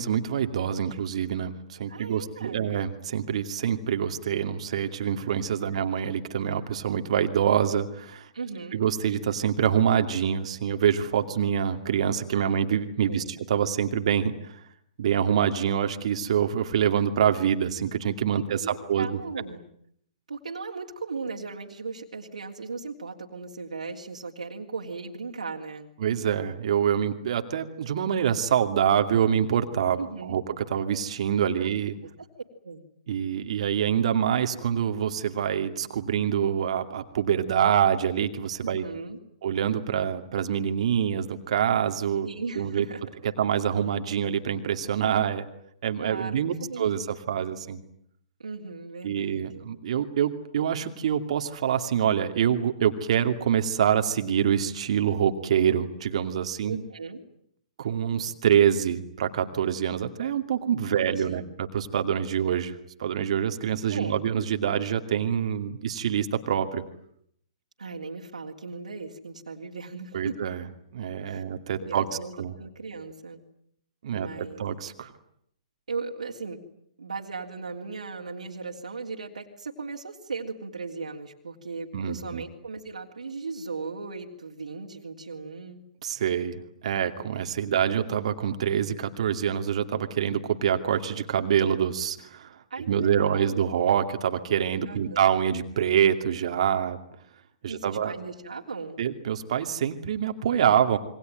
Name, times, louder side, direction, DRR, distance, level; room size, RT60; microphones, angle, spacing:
voice 1, 0.0-8.3 8.7-14.6 15.0-19.2 26.0-30.0 30.3-32.0 33.1-38.8 39.4-42.3 42.6-42.8 43.4-45.4 45.8-47.8 49.0-56.8 57.8-66.8 70.1-70.6 70.9-72.0 72.4-72.5 74.0-75.1 81.9-82.4 86.0-97.0 97.6-98.1 99.0-101.0, right 9 dB, 60° right, 7 dB, 2.5 m, -26 dB
voice 2, 1.9-2.6 5.6-5.8 8.3-8.8 13.0-13.3 18.3-19.6 20.3-25.9 30.0-30.4 31.6-31.7 32.0-32.3 32.6-32.8 38.6-39.2 42.2-43.0 46.0-46.9 48.4-49.7 56.7-57.2 60.9-61.5 63.9-64.2 67.8-70.3 71.3-71.4 71.8-73.4 74.1-74.7 75.9-76.6 77.0-85.8 92.7-93.6 94.9-95.2 97.7-99.0, right 4 dB, 85° right, 0 dB, 3.4 m, -37 dB
27.5 x 23.0 x 9.3 m, 0.70 s
hypercardioid pair, 125°, 4 cm